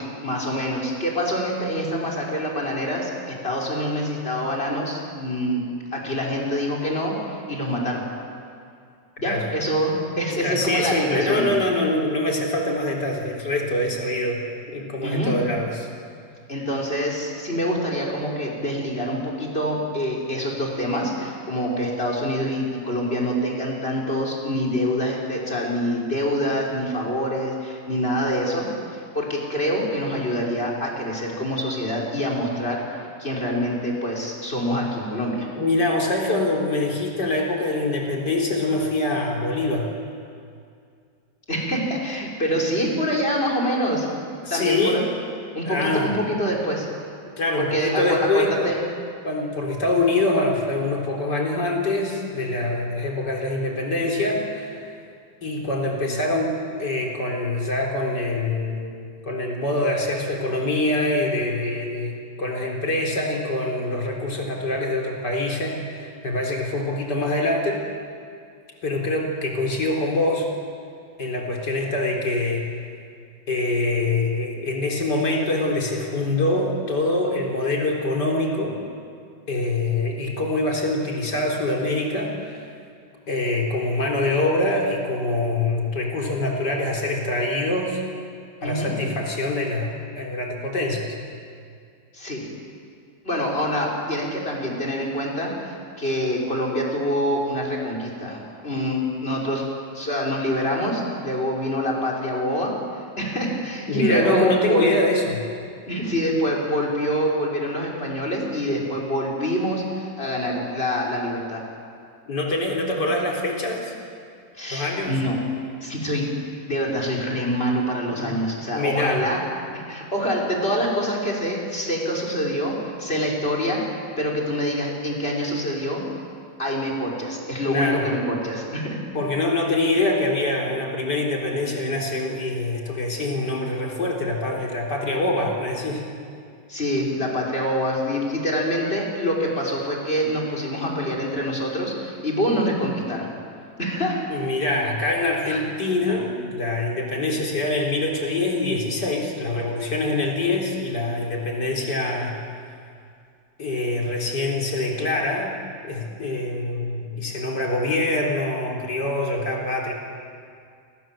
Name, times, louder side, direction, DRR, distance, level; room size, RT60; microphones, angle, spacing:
voice 1, 0.0-5.6 5.9-8.0 9.2-11.5 15.0-15.3 16.5-28.7 29.1-35.5 41.5-44.1 44.5-45.0 45.5-46.9 47.6-48.8 88.6-89.0 92.1-92.5 93.2-99.6 99.9-102.7 103.2-104.9 105.9-111.6 112.9-113.0 114.5-115.4 115.8-116.3 116.6-119.4 119.7-126.0 126.6-129.0 136.7-143.3 143.8-144.2 145.5-145.6, equal, 30° left, -1 dB, 5.6 m, -25 dB
voice 2, 10.4-15.9 16.5-16.7 35.6-39.9 44.4-45.1 45.6-46.1 47.4-48.7 49.2-54.9 55.4-58.9 59.2-67.8 68.8-70.5 71.2-72.6 73.5-78.8 79.5-82.7 83.3-88.0 88.6-91.2 103.9-105.4 112.3-113.9 114.7-115.2 118.1-118.4 118.7-119.2 127.7-128.1 129.1-136.0 144.3-152.4 153.6-155.6 155.8-159.9, left 2 dB, 65° left, 0 dB, 4.3 m, -24 dB
29.0 x 25.0 x 7.6 m, 2.3 s
omnidirectional pair, 2.0 m